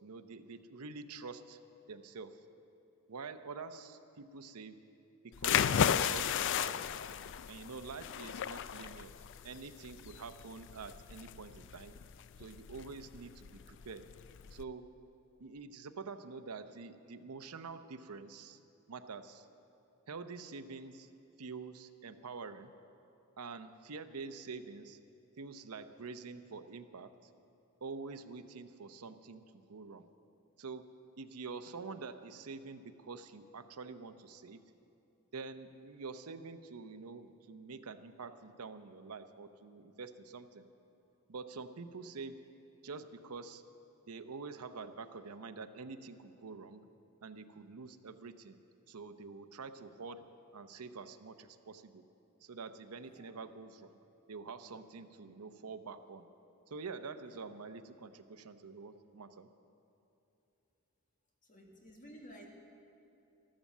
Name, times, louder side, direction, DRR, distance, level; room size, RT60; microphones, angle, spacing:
voice 1, 0.0-1.6 1.9-2.5 3.1-4.8 5.2-6.9 7.5-9.2 9.4-12.0 12.4-14.1 14.5-14.9 15.4-18.6 18.9-19.5 20.1-21.1 21.4-22.7 23.4-25.0 25.4-27.3 27.8-30.1 30.6-30.9 31.2-34.7 35.3-40.7 41.3-42.4 42.8-43.6 44.1-46.9 47.2-48.6 48.9-52.0 52.4-54.0 54.3-56.3 56.7-59.5, right 4 dB, 90° right, 10 dB, 0.7 m, -47 dB
sound 1, 5.3-14.6, left 8 dB, 60° left, 0.4 m, -34 dB
voice 2, 57.1-57.5 61.5-62.5, equal, 35° left, 0 dB, 1.8 m, -55 dB
13.5 x 12.5 x 7.3 m, 2.8 s
head